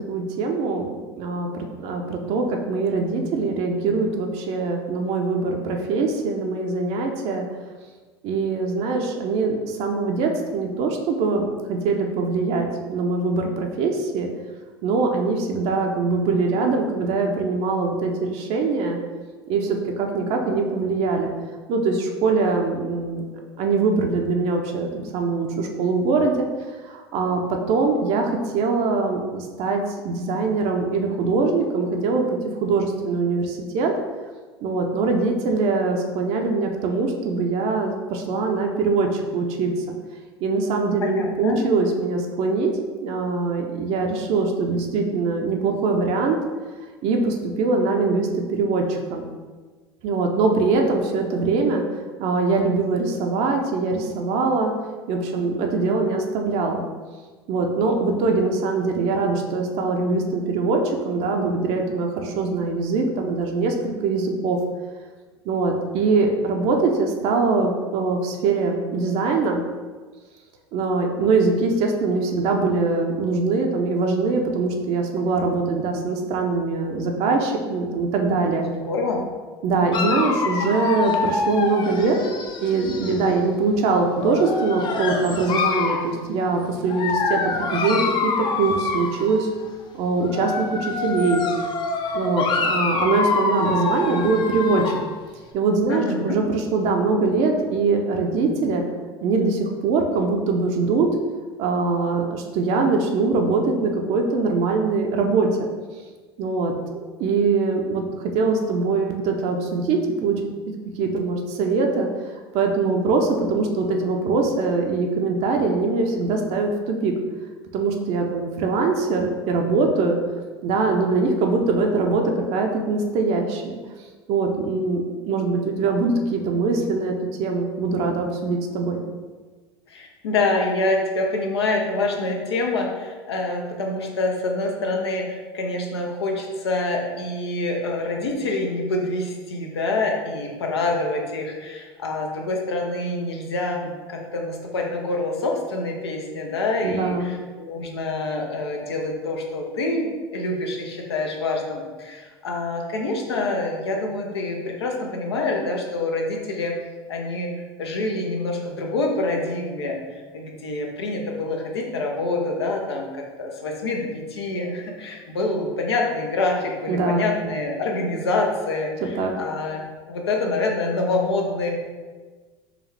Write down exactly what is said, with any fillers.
такую тему а, про, а, про то, как мои родители реагируют вообще на мой выбор профессии, на мои занятия. И знаешь, они с самого детства не то чтобы хотели повлиять на мой выбор профессии, но они всегда как бы были рядом, когда я принимала вот эти решения, и все-таки как-никак они повлияли. Ну, то есть в школе м, они выбрали для меня вообще там самую лучшую школу в городе, а потом я хотела стать дизайнером или художником, хотела пойти в художественный университет, вот, но родители склоняли меня к тому, чтобы я пошла на переводчика учиться. И на самом деле не получилось меня склонить. Я решила, что это действительно неплохой вариант, и поступила на лингвиста-переводчика. Вот. Но при этом все это время я любила рисовать, и я рисовала, и, в общем, это дело не оставляла. Вот. Но в итоге, на самом деле, я рада, что я стала лингвистом-переводчиком, да, благодаря этому я хорошо знаю язык, там даже несколько языков. Вот. И работать я стала в сфере дизайна, но языки, естественно, мне всегда были нужны там, и важны, потому что я смогла работать, да, с иностранными заказчиками там, и так далее. Да, и знаешь, уже прошло много лет, и, и да, я не получала художественного какого-то образования, то есть я после университета проходила какие-то курсы, училась э, у частных учителей, вот. А мое основное образование было переводчиком. И вот знаешь, уже прошло, да, много лет, и родители, они до сих пор как будто бы ждут, э, что я начну работать на какой-то нормальной работе. Вот. И вот хотела с тобой вот это обсудить и получить какие-то, может, советы по этому вопросу, потому что вот эти вопросы и комментарии, они меня всегда ставят в тупик, потому что я фрилансер и работаю, да, но для них как будто бы эта работа какая-то настоящая. Вот. Может быть, у тебя будут какие-то мысли на эту тему, буду рада обсудить с тобой. Да, я тебя понимаю, это важная тема, э, потому что, с одной стороны, конечно, хочется и э, родителей не подвести, да, и порадовать их, а с другой стороны, нельзя как-то наступать на горло собственной песни, да, и Да. нужно э, делать то, что ты любишь и считаешь важным. А, Конечно, я думаю, ты прекрасно понимаешь, да, что родители, они жили немножко в другой парадигме, где принято было ходить на работу, да, там как-то с восьми до пяти, был понятный график, были Да, понятные организации. все так. А вот это, наверное, новомодный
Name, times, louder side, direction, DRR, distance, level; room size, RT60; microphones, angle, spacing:
voice 1, 0.1-1.5 1.8-7.5 8.2-14.3 14.8-19.0 19.5-21.3 21.7-23.2 23.6-26.5 26.8-33.9 34.6-39.9 40.4-42.7 43.0-46.4 47.0-49.2 50.0-51.8 52.2-54.7 55.1-56.8 57.5-64.6 65.5-69.6 70.7-78.7 79.6-82.2 82.6-89.5 89.9-91.4 92.1-95.0 95.5-98.8 99.2-101.1 101.6-105.7 106.4-108.0 108.3-110.4 111.0-112.1 112.5-117.1 117.7-120.2 120.6-123.8 124.3-129.0 146.8-147.3 166.9-167.3 169.1-169.3, right 3 dB, 50° right, 2 dB, 0.6 m, -22 dB
voice 2, 41.0-41.6 78.8-79.2 95.9-96.4 129.9-156.7 157.1-157.5 157.8-171.7, left 2 dB, 80° left, 1 dB, 0.7 m, -26 dB
Dog, 79.9-83.3 84.1-86.1 86.9-89.5 90.2-95.1, left 4 dB, 35° left, 0.5 m, -26 dB
4.9 x 2.3 x 3.3 m, 1.4 s
hypercardioid pair, 80°, 13 cm